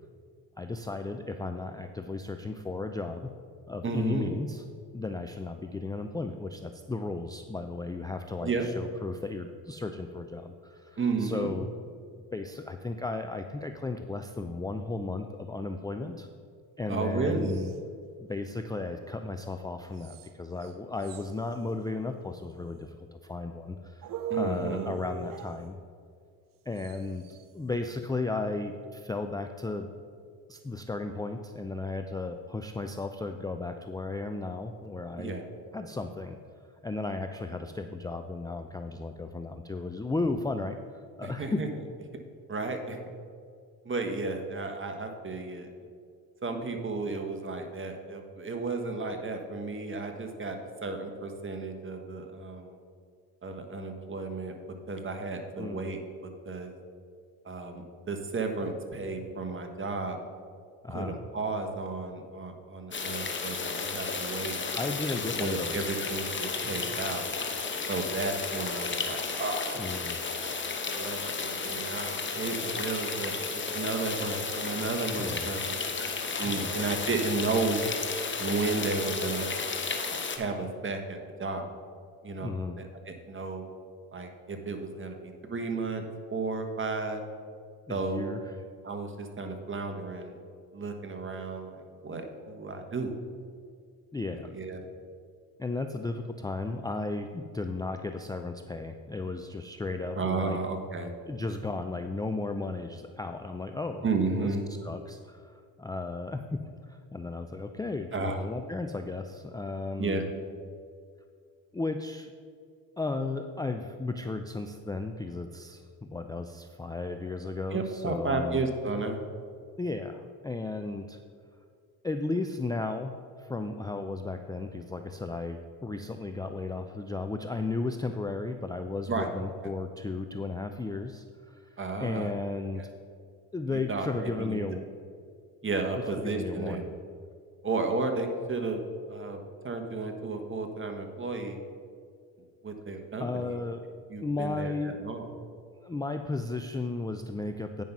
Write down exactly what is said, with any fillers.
I decided if I'm not actively searching for a job of mm-hmm. any means, then I should not be getting unemployment, which that's the rules, by the way. You have to like yeah. show proof that you're searching for a job. Mm-hmm. So basically, I think I, I think I claimed less than one whole month of unemployment. And oh, then really? basically I cut myself off from that because I, I was not motivated enough, plus it was really difficult to find one mm-hmm. uh, around that time. And basically I fell back to the starting point, and then I had to push myself to go back to where I am now, where I yeah. had something. And then I actually had a stable job, and now I'm kind of just let go from that one too, which is woo, fun, right? Uh, right. But yeah, I, I feel you. Some people, it was like that. It wasn't like that for me. I just got a certain percentage of the um, of the unemployment because I had to mm. wait because um, the severance pay from my job put uh, a pause on on, on the unemployment. I didn't get one of those. Everything was paid out, so that's when I was like, oh, mm. it's really another another one. And I didn't know when they were gonna have us back at the job. You know, mm-hmm. I didn't know like if it was gonna be three months, four, five. So mm-hmm. I was just kind of floundering, looking around, like, what do I do? Yeah. Yeah. And that's a difficult time. I did not get a severance pay. It was just straight up, oh, like, okay. just gone, like no more money, just out. And I'm like, oh, mm-hmm. this sucks. Uh, and then I was like, okay, uh, my parents, I guess. Um, yeah. Which uh, I've matured since then because it's, what, that was five years ago? Yep, so five years ago now. Yeah, and at least now, from how it was back then, because like I said, I recently got laid off of the job, which I knew was temporary, but I was right. working for two, two and a half years. Uh, and okay. they no, should have given me a... Yeah, a position, there. or or they should have uh, turned you into a full time employee with their company. Uh, You've my been there that long. My position was to make up the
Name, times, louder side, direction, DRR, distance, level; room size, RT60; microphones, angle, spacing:
voice 1, 0.6-3.3 3.7-4.6 4.9-11.7 12.2-16.3 16.8-17.7 18.2-25.8 26.7-27.2 27.5-29.9 30.5-35.3 35.7-36.4 36.8-41.6 55.6-55.9 60.8-61.2 64.7-65.9 69.8-70.2 75.2-75.5 76.4-76.8 82.4-82.8 87.9-88.4 94.1-94.5 95.6-100.6 101.3-104.1 104.4-104.5 104.8-110.3 111.7-112.3 113.0-118.6 119.8-121.2 122.0-132.8 133.5-134.8 136.1-136.9 143.2-143.8 144.2-145.0 145.8-147.8, left 3 dB, 10° left, 6 dB, 0.4 m, -35 dB
voice 2, 3.8-4.4 8.4-8.7 11.0-11.5 16.9-17.6 24.3-25.0 35.2-35.5 41.2-41.7 42.5-43.0 43.8-45.7 46.4-52.8 53.4-54.5 54.9-56.0 56.4-56.7 57.4-60.2 60.9-64.6 65.4-67.2 67.9-70.2 70.9-75.8 76.4-77.8 78.4-79.5 80.1-81.7 82.2-82.5 82.8-83.7 84.1-86.0 86.3-87.2 87.9-88.2 88.8-90.4 90.7-93.1 94.3-94.8 100.1-101.1 104.0-104.6 108.1-108.4 110.0-110.2 117.7-119.2 129.1-129.3 129.6-129.7 131.8-132.3 132.7-132.9 133.7-134.7 135.6-136.8 137.6-138.8 139.1-141.6 142.6-143.6 144.1-145.3, right 3 dB, 30° right, 5 dB, 1.4 m, -33 dB
sound 1, 17.4-17.8 20.0-20.3 20.6-20.7 21.0-22.3 24.0-25.7 26.8-27.4, right 6 dB, 55° right, 0.6 m, -39 dB
sound 2, 62.9-80.4, left 4 dB, 30° left, 1.1 m, -33 dB
9.1 x 5.4 x 5.9 m, 2.2 s
supercardioid pair, 75°, 40 cm